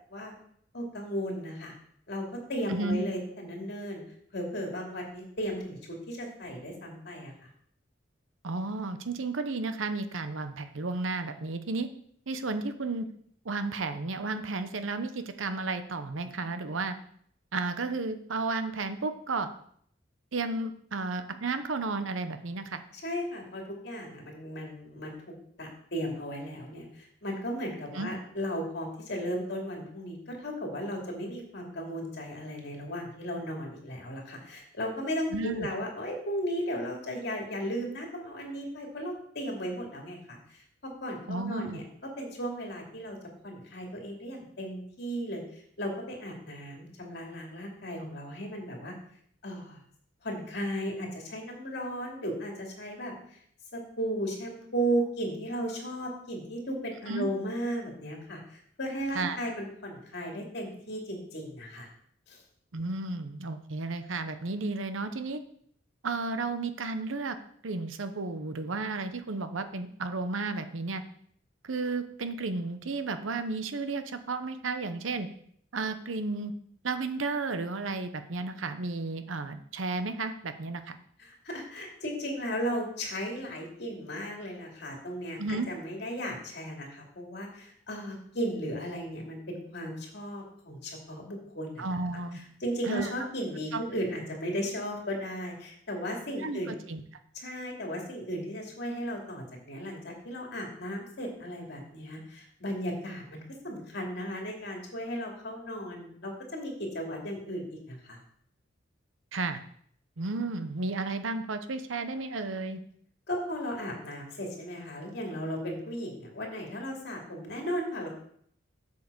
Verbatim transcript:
ว่า เออ กังวลน่ะค่ะ เราก็เตรียอือฮมไว้ึ เลยแต่เนิ่น ๆ เผลอ ๆ บางวันนี้เตรียมถึงชุดที่จะใส่ด้วยซ้ำไปอะค่ะ อ๋อ จริง ๆ ก็ดีนะคะ มีการวางแผนล่วงหน้าแบบนี้ ทีนี้ในส่วนที่คุณวางแผนเนี่ย วางแผนเสร็จแล้วมีกิจกรรมอะไรต่อไหมคะ? หรือว่า อ่า ก็คือพอวางแผนปุ๊บก็เตรียม อ่า อาบน้ำเข้านอน อะไรแบบนี้น่ะค่ะ? ใช่ค่ะ พอทุกอย่างอะมัน มัน มันถูกตัดเตรียมเอาไว้แล้วเนี่ย มันก็เหมือนกับว่า อือฮึ เราพร้อมที่จะเริ่มต้นวันพรุ่งนี้ ก็เท่ากับว่าเราจะไม่มีความกังวลใจอะไรในระหว่างที่เรานอนอีกแล้วล่ะค่ะ เราก็ไม่ต้องอคิดแล้า วว่า "โอ๊ย พรุ่งนี้เดี๋ยวเราจะ อย่า อย่าลืมนะ ต้องเอาอันนี้ไป" เพราะเราเตรียมไว้หมดแล้วไงคะ พอก่อนเขอ้านอนเนี่อ ย ก็เป็นช่วงเวลาที่เราจะผ่อนคลายตัวเองได้อย่างเต็มที่เลย เราก็ไปอาบน้ำ ชำระล้างร่างกายของเราให้มันแบบว่า เอ่อ ผ่อนคลาย อาจจะใช้น้ำร้อน หรืออาจจะใช้แบบสบู่ แชมพู กลิ่นที่เราชอบ กลิ่นที่ดูเป็นอะอือฮโรึ มา แบบเนี้ยค่ะ เพื่อให้คร่างกาะ ยมันผ่อนคลายได้เต็มที่จริง ๆ อะค่ะ อืม โอเคเลยค่ะ แบบนี้ดีเลยเนาะ ทีนี้ เอ่อ เรามีการเลือกกลิ่นสบู่ หรือว่าอะไรที่คุณบอกว่าเป็นอะโรมาแบบนี้เนี่ย คือเป็นกลิ่นที่แบบว่ามีชื่อเรียกเฉพาะไหมคะ? อย่างเช่น อ่า กลิ่นลาเวนเดอร์ หรืออะไรแบบเนี้ยน่ะค่ะ มี อ่า แชร์ไหมคะ? แบบเนี้ยน่ะค่ะ จริง ๆ แล้วเราใช้หลายกลิ่นมากเลยล่ะค่ะ ตรงเนี้ยออือฮาึ จจะไม่ได้อยากแชร์นะคะ เพราะว่า เอ่อ กลิ่นหรืออะไรเนี่ย มันเป็นความชอบของเฉพาะบุคคลออ๋อ ะนะคะ จริง ๆ เราชอบกลิ่นนี้ คนอื่นอาจจะไม่ได้ชอบก็ได้ แต่ว่าสิ่งนั่นอื่น ก็จริงค่ะ ใช่ แต่ว่าสิ่งอื่นที่จะช่วยให้เราต่อจากเนี้ย หลังจากที่เราอาบน้ำเสร็จ อะไรแบบเนี้ย บรรยากาศมันก็สำคัญนะคะในการช่วยให้เราเข้านอน เราก็จะมีกิจวัตรอย่างอื่นอีกอะค่ะ ค่ะ อืม มีอะไรบ้างพอช่วยแชร์ได้ไหมเอ่ย? ก็พอเราอาบน้ำเสร็จ ใช่ไหมคะ แล้วอย่างเรา เราเป็นผู้หญิงอะ วันไหนถ้าเราสระผม แน่นอนค่ะ เรา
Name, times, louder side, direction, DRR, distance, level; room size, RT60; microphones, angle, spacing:
voice 1, 0.7-1.7 2.1-4.0 4.3-7.3 22.9-25.2 25.6-43.2 43.4-45.4 45.8-49.0 49.4-49.8 50.2-53.1 53.7-61.9 62.3-62.4 81.2-91.9 92.1-96.7 97.3-108.2 113.3-118.2, equal, 60° left, 0 dB, 2.6 m, -35 dB
voice 2, 2.7-3.0 8.4-11.9 12.3-13.1 13.4-17.0 17.5-19.5 20.3-22.8 27.9-28.1 35.3-35.7 41.3-41.8 57.1-57.3 59.1-59.4 62.7-65.4 66.0-67.4 67.6-71.0 71.6-75.3 75.7-76.5 76.8-81.0 85.4-85.7 91.8-92.4 92.8-93.1 93.7-93.8 96.4-97.0 109.3-109.6 110.2-112.8, right 3 dB, 85° right, 10 dB, 0.8 m, -33 dB
8.1 x 5.6 x 6.7 m, 0.65 s
head